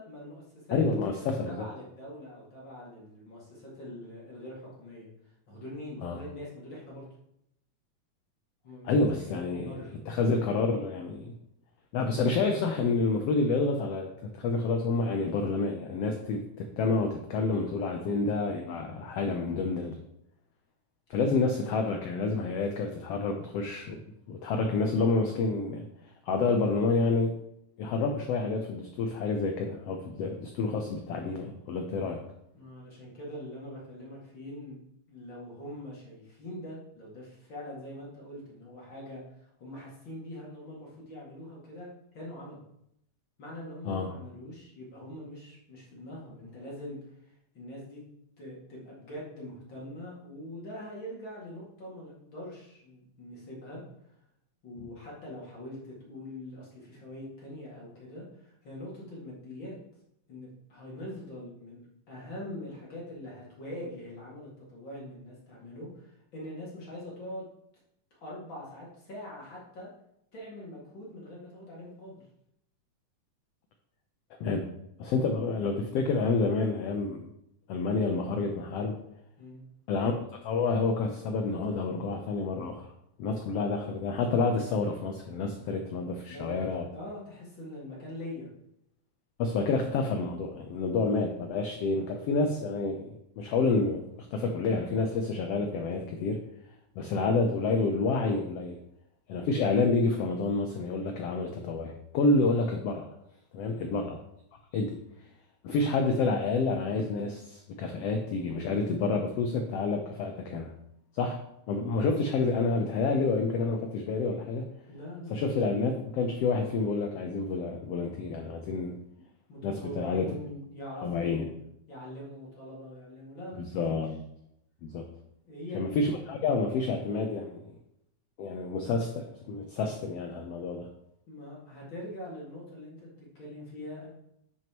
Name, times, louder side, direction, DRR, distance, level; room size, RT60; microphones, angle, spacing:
voice 1, 0.0-7.1 8.6-9.9 32.5-34.8 35.1-41.9 42.1-42.6 43.4-48.0 48.4-53.8 54.6-59.8 60.3-61.8 62.1-67.5 68.2-69.9 70.3-72.2 79.4-79.6 85.5-85.7 86.3-88.5 97.0-97.2 103.7-104.0 114.9-115.4 119.5-121.5 121.9-124.0 125.5-126.0 131.3-134.1, left 1 dB, 40° left, -5 dB, 2.5 m, -43 dB
voice 2, 0.7-1.6 6.0-6.2 8.8-9.7 10.1-11.3 11.9-20.0 21.1-24.0 24.3-25.8 26.2-27.3 27.8-32.2 43.8-44.1 54.8-54.9 74.4-74.6 75.0-77.3 77.7-79.0 79.9-80.1 80.4-82.9 83.2-86.8 89.4-96.4 97.0-98.8 99.3-103.1 103.5-104.2 104.7-105.0 105.6-110.7 111.1-111.4 111.7-114.6 115.3-118.9 119.6-120.2 121.0-121.4 123.6-124.2 124.8-125.1 125.7-127.7 128.4-130.9, left 3 dB, 80° left, 4 dB, 1.4 m, -29 dB
10.5 x 6.0 x 3.0 m, 0.78 s
omnidirectional pair, 3.6 m